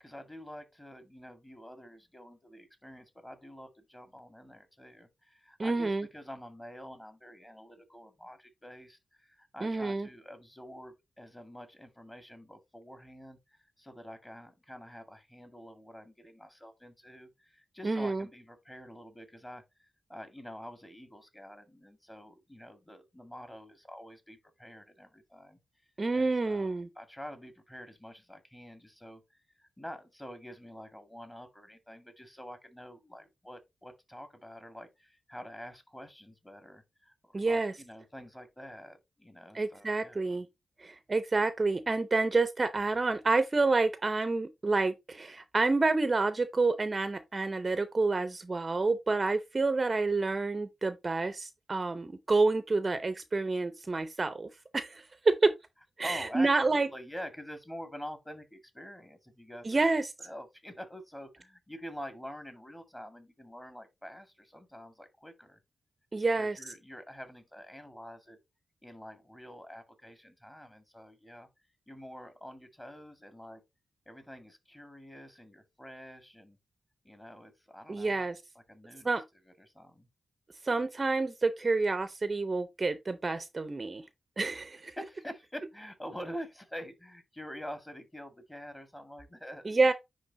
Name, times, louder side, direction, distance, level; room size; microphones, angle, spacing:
voice 1, 0.0-25.6 26.1-40.4 56.0-59.9 60.2-65.6 66.4-68.4 68.8-71.5 71.9-73.6 74.1-76.6 77.0-78.3 78.7-79.1 79.6-80.1 84.9-89.9, equal, 15° left, 2.0 m, -47 dB
voice 2, 5.6-6.1 9.6-10.1 17.8-18.3 26.0-26.9 37.3-37.7 39.5-40.5 40.8-54.5 54.7-55.5 56.0-56.9 59.6-60.1 66.1-66.6 77.9-78.4 79.0-79.2 80.6-84.0 84.4-84.9 89.7-89.9, right 3 dB, 30° right, 0.6 m, -28 dB
9.7 x 3.3 x 4.0 m
wide cardioid pair, 110°, 0 cm